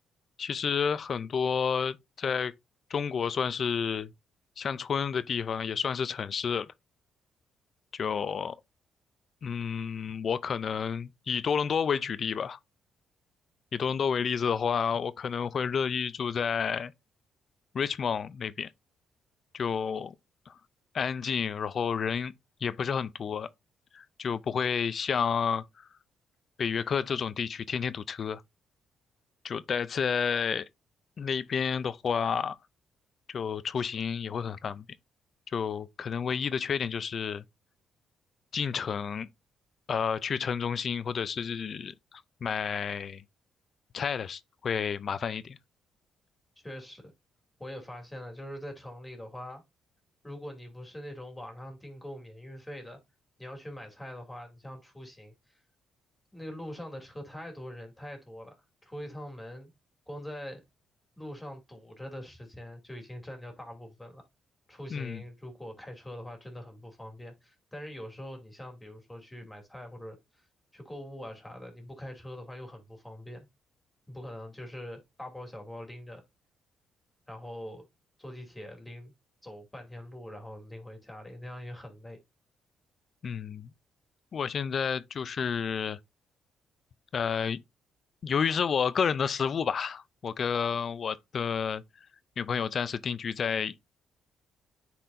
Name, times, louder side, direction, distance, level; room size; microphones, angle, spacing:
voice 1, 0.4-2.5 2.9-4.1 4.6-6.7 7.9-8.6 9.4-12.6 13.7-16.9 17.7-18.7 19.5-20.1 20.5-20.6 20.9-22.3 22.6-23.5 23.9-25.6 26.6-28.4 29.4-30.7 31.2-32.6 33.3-34.8 35.5-37.4 38.5-39.3 39.9-43.2 43.9-45.6 64.9-65.2 83.2-83.7 84.3-86.0 87.1-87.6 88.2-91.8 92.4-94.0, left 6 dB, 50° left, 0.4 m, -30 dB
voice 2, 46.6-47.1 47.6-49.6 50.2-53.0 53.4-55.3 56.3-58.6 58.8-59.7 60.1-60.6 61.2-64.2 64.7-70.4 70.7-73.5 74.1-76.2 77.3-77.9 78.2-79.1 79.4-82.2, equal, 10° left, 2.6 m, -43 dB
10.0 x 4.2 x 2.6 m
cardioid pair, 90°, 0 cm